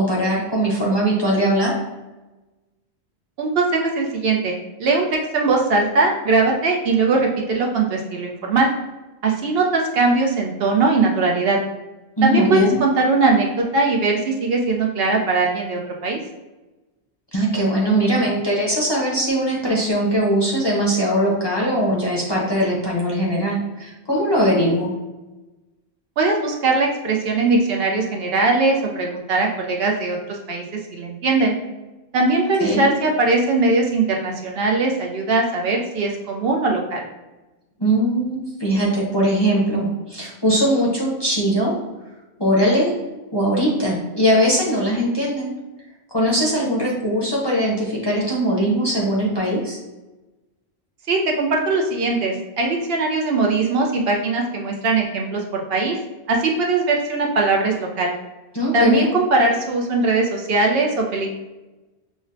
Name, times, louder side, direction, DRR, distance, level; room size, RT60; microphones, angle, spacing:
voice 1, 0.0-1.7 12.2-12.8 17.3-24.9 32.6-32.9 37.8-41.7 42.4-42.9 43.3-45.5 46.1-49.8 58.5-59.1, equal, 25° left, -5 dB, 0.7 m, -20 dB
voice 2, 3.4-8.7 9.2-11.6 12.2-16.2 26.2-31.6 32.1-37.0 51.1-56.0 56.3-58.1 58.7-61.3, right 3 dB, 65° right, 0 dB, 0.7 m, -20 dB
6.1 x 2.0 x 2.5 m, 1.1 s
omnidirectional pair, 1.1 m